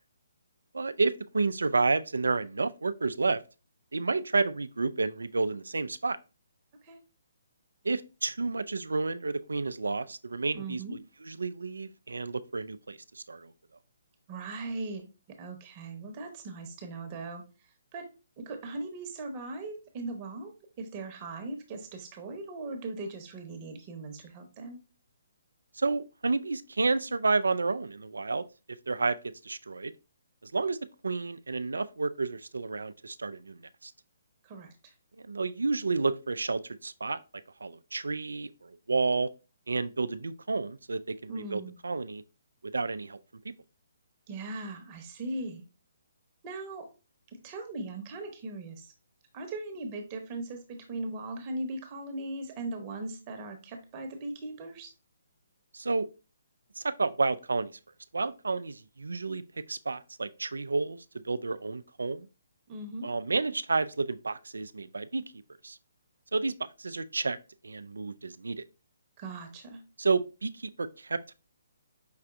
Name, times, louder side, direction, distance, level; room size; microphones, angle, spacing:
voice 1, 0.7-3.4 3.9-6.2 7.8-13.5 25.8-29.2 29.4-29.9 30.4-30.8 31.0-33.9 35.2-37.2 37.6-39.3 39.7-42.2 42.7-43.2 43.4-43.5 55.7-56.1 56.8-57.8 58.1-59.4 59.7-62.3 63.0-65.2 65.6-65.8 66.3-67.4 67.6-68.6 70.0-71.3, right 3 dB, 75° right, 0.3 m, -30 dB
voice 2, 10.5-10.9 14.3-15.0 15.4-17.4 17.9-18.1 18.4-20.5 20.8-24.8 34.4-34.9 41.3-41.8 44.3-45.6 46.4-46.9 47.4-48.9 49.3-54.9 62.7-63.1 69.2-69.8, right 2 dB, 30° right, 0.9 m, -39 dB
5.6 x 3.3 x 2.5 m
figure-of-eight pair, 135°, 0 cm